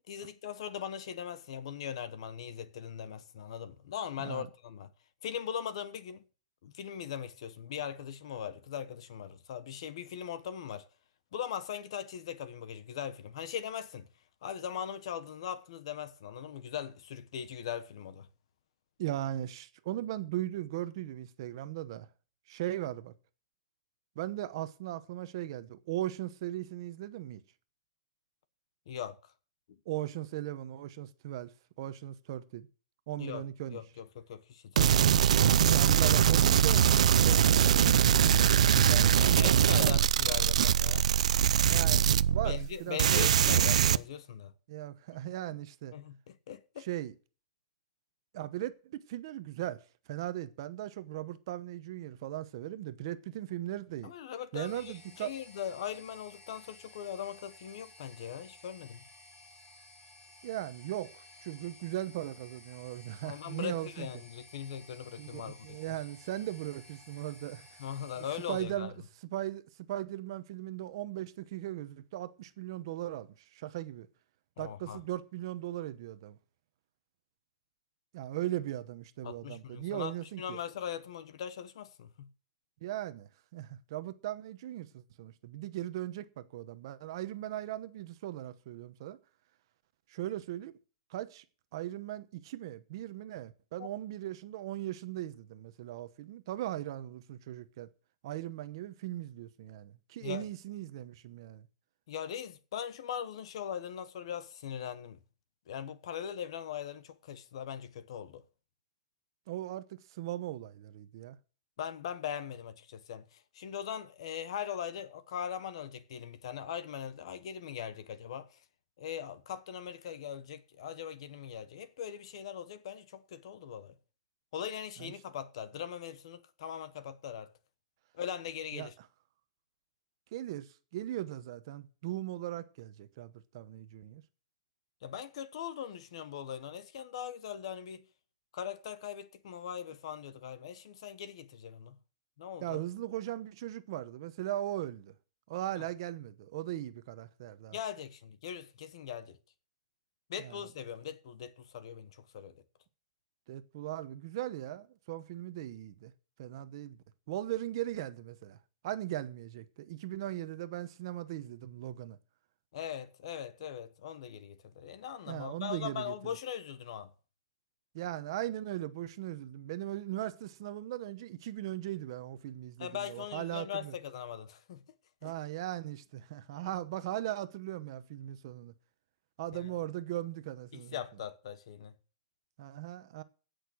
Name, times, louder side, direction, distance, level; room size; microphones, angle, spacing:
voice 1, 0.0-4.9 5.2-6.2 6.6-10.9 11.3-14.1 14.4-18.3 28.9-29.2 29.7-29.8 33.2-33.4 33.7-35.0 39.2-41.1 42.4-44.5 45.9-46.9 54.0-59.0 63.2-65.8 67.8-68.9 74.6-75.0 79.2-82.3 93.8-93.9 100.2-100.5 102.1-105.2 105.7-108.4 111.8-118.5 119.0-123.9 124.5-127.5 128.1-128.9 135.0-138.0 138.5-142.0 142.4-142.8 145.8-145.9 147.7-149.4 150.3-152.5 162.7-167.1 172.8-174.8 175.2-175.3 179.5-179.7 180.7-181.9, left 9 dB, 55° left, 1.2 m, -40 dB
voice 2, 19.0-22.1 22.5-23.1 24.2-27.4 29.9-31.5 31.8-32.7 33.1-33.8 35.7-38.3 38.9-40.0 41.6-43.3 44.7-45.9 46.8-47.1 48.3-49.8 50.1-54.1 54.5-55.3 60.4-64.1 65.2-67.8 68.2-68.9 69.3-74.1 74.6-76.4 78.1-80.6 82.8-89.2 90.1-90.7 91.1-91.4 91.7-97.9 98.2-101.7 109.5-111.4 125.0-125.1 128.7-128.9 130.3-134.2 142.6-145.1 145.5-147.8 150.4-150.6 153.5-156.1 156.4-157.0 157.3-158.6 158.8-162.2 165.3-166.3 167.9-173.9 175.2-178.7 179.4-181.0 182.6-183.2, right 14 dB, 45° right, 0.9 m, -38 dB
sound 1, 34.8-42.7 43.0-44.0, right 9 dB, 85° right, 0.5 m, -23 dB
sound 2, 54.6-68.6, left 1 dB, 15° left, 3.5 m, -56 dB
16.5 x 6.5 x 6.3 m
supercardioid pair, 175°, 3 cm